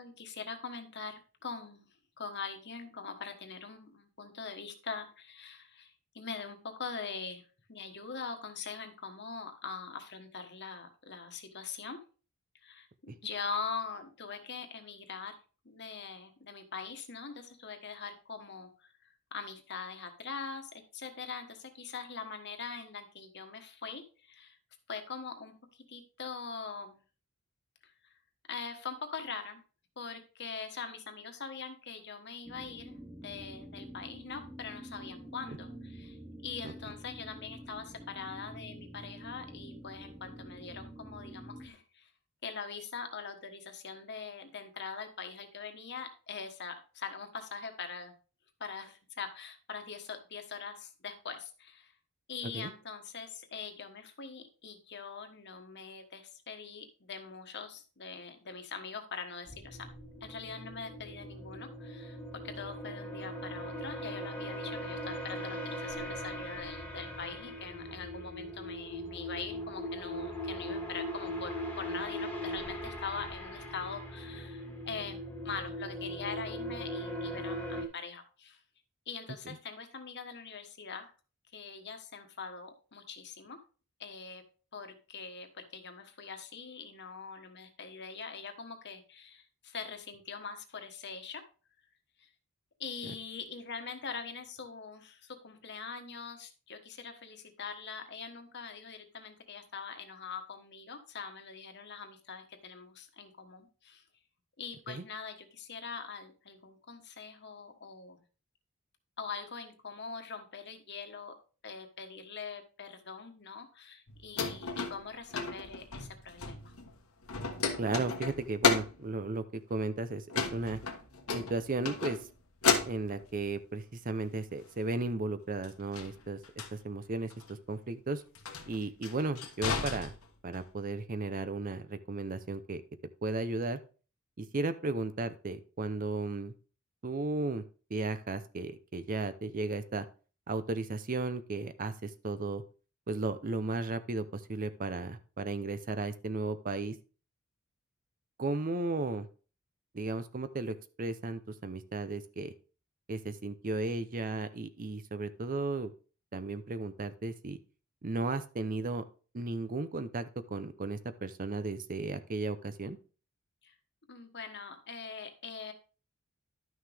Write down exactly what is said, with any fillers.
Quisiera comentar con, con alguien como para tener un, un punto de vista y me dé un poco de, de ayuda o consejo en cómo ah, afrontar la, la situación. Sí, Yo tuve que emigrar de, de mi país, ¿no? Entonces tuve que dejar como amistades atrás, etcétera. Entonces quizás la manera en la que yo me fui fue como un poquitito, eh, fue un poco rara, porque, o sea, mis amigos sabían que yo me iba a ir de- del país, ¿no? Pero no sabían cuándo. Y entonces yo también estaba separada de mi pareja y pues en cuanto me dieron como digamos que, que la visa o la autorización de, de entrada al país al que venía, eh, sa- sacamos pasaje para, para, o sea, para diez ho- diez horas después. Y okey, entonces eh, yo me fui y yo no me despedí de muchos de, de mis amigos, para no decir, o sea, en realidad no me despedí de ninguno, porque todo fue de un día para otro. Ya yo les había dicho que yo estaba esperando la autorización de salida del, del país y que en, en algún momento me, me iba a ir, como que no, que no iba a esperar como por, por nadie, ¿no? Porque realmente estaba en un estado eh, malo. Lo que quería era irme y, y ver a a mi pareja. Y entonces okey, tengo esta amiga de la universidad que ella se enfadó muchísimo eh, porque, porque yo me fui así y no, no me despedí de ella. Ella como que se resintió más por ese hecho. ya, Y, y realmente ahora viene su, su cumpleaños, yo quisiera felicitarla. Ella nunca me dijo directamente que ella estaba enojada conmigo, o sea, me lo dijeron las amistades que tenemos en común. Y pues okey, nada, yo quisiera al- algún consejo o o algo en cómo romper el hielo, eh, pedirle perdón, ¿no? Y, y cómo resolver e- ese problema. claro, fíjate que, bueno, lo lo que comentas es es una situación, pues, en la que precisamente se se ven involucradas, ¿no?, estas estas emociones, estos conflictos, y y bueno, yo para para poder generar una recomendación que que te pueda ayudar, quisiera preguntarte, cuando, mm, tú viajas, que que ya te llega esta autorización, que haces todo, pues, lo lo más rápido posible para para ingresar a este nuevo país, ¿cómo, digamos, cómo te lo expresan tus amistades que, que se sintió ella? Y, y sobre todo, también preguntarte si no has tenido ningún contacto con, con esta persona desde aquella ocasión. Mm, Bueno, eh, eh,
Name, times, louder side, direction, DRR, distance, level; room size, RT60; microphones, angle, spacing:
voice 1, 0.0-12.0 12.6-15.4 15.6-24.6 24.9-27.0 27.8-27.9 28.5-29.6 30.0-33.0 33.2-36.2 36.4-42.1 42.4-48.1 48.6-51.9 52.3-59.9 60.2-62.2 62.4-78.6 79.1-81.1 81.5-83.6 84.0-84.4 84.7-91.4 92.2-92.3 92.8-104.0 104.6-108.2 109.2-111.4 111.6-116.7 163.6-163.7 164.1-165.7, left 5 dB, 55° left, 6 dB, 1.3 m, -43 dB
sound 1, 32.4-41.7, right 1 dB, 10° right, 0.8 m, -48 dB
sound 2, 59.5-77.9, equal, 10° left, 1.6 m, -40 dB
sound 3, 114.1-116.9 117.2-119.1 120.3-122.3 122.6-123.5 125.6-126.7 127.3-127.5 128.3-130.6, left 5 dB, 90° left, 1.4 m, -33 dB
voice 2, 117.8-120.8 121.3-122.2 122.9-126.4 126.7-128.2 128.7-130.1 130.4-132.8 133.2-133.8 134.4-136.5 137.0-137.6 137.9-140.0 140.5-142.6 143.1-147.0 148.4-149.3 149.9-152.5 153.1-155.9 156.3-157.6 158.0-159.0 159.3-163.0, right 3 dB, 40° right, 13 dB, 0.6 m, -35 dB
11.5 x 6.2 x 3.4 m, 0.36 s
head